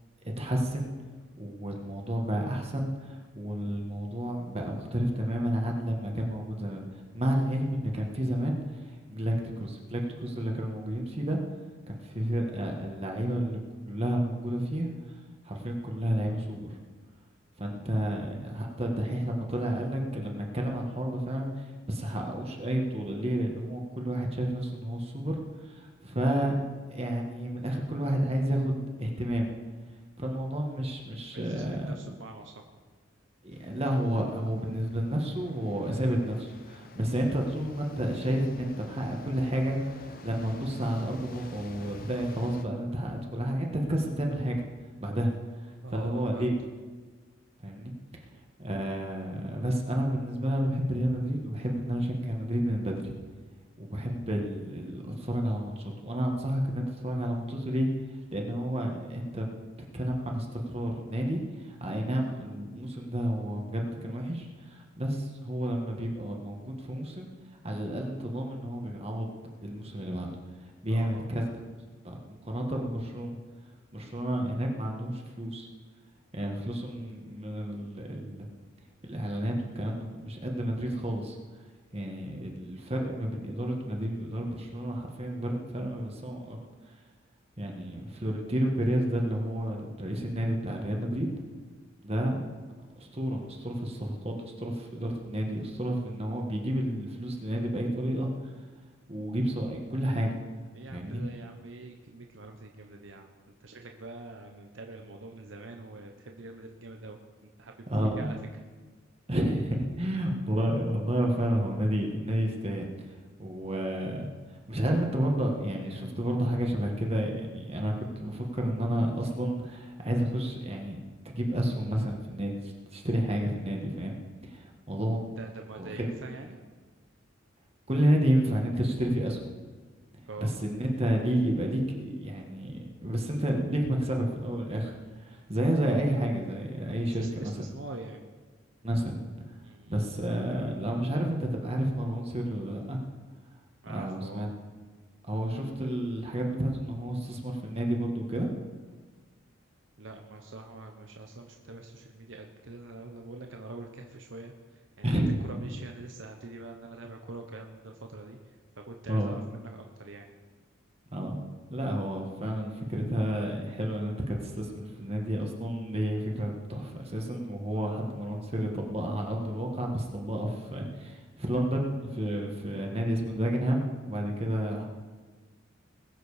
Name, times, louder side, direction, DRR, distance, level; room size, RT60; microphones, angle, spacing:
voice 1, 0.2-0.9 1.4-11.4 11.9-14.9 15.4-16.8 17.6-26.6 26.9-29.5 30.2-31.9 33.4-44.6 45.0-46.6 47.6-47.9 48.6-53.1 53.8-57.9 58.3-59.5 59.9-67.3 67.6-69.3 69.6-70.3 70.8-71.5 72.0-73.4 73.9-75.7 76.3-78.5 79.0-81.4 81.9-86.6 87.6-91.3 92.0-92.5 93.0-98.5 99.1-100.4 100.9-101.2 107.9-108.3 109.3-112.9 113.4-124.2 124.4-125.3 125.8-126.1 127.9-129.5 130.4-134.9 135.2-137.6 138.8-139.2 139.9-143.0 143.9-144.5 145.3-148.5 155.0-155.7 159.1-159.4 161.1-161.4 161.7-174.8, equal, 30° right, 1 dB, 1.6 m, -31 dB
voice 2, 31.3-32.7 37.2-37.3 45.8-46.5 48.3-48.4 70.9-71.3 100.7-103.3 103.6-108.3 125.4-126.6 130.3-130.5 137.1-138.2 139.6-140.1 143.8-144.5 150.0-160.3, right 2 dB, 70° right, 3 dB, 1.0 m, -44 dB
sound 1, 33.5-42.6, left 2 dB, 45° left, 0.8 m, -48 dB
20.5 x 7.9 x 5.0 m, 1.4 s
head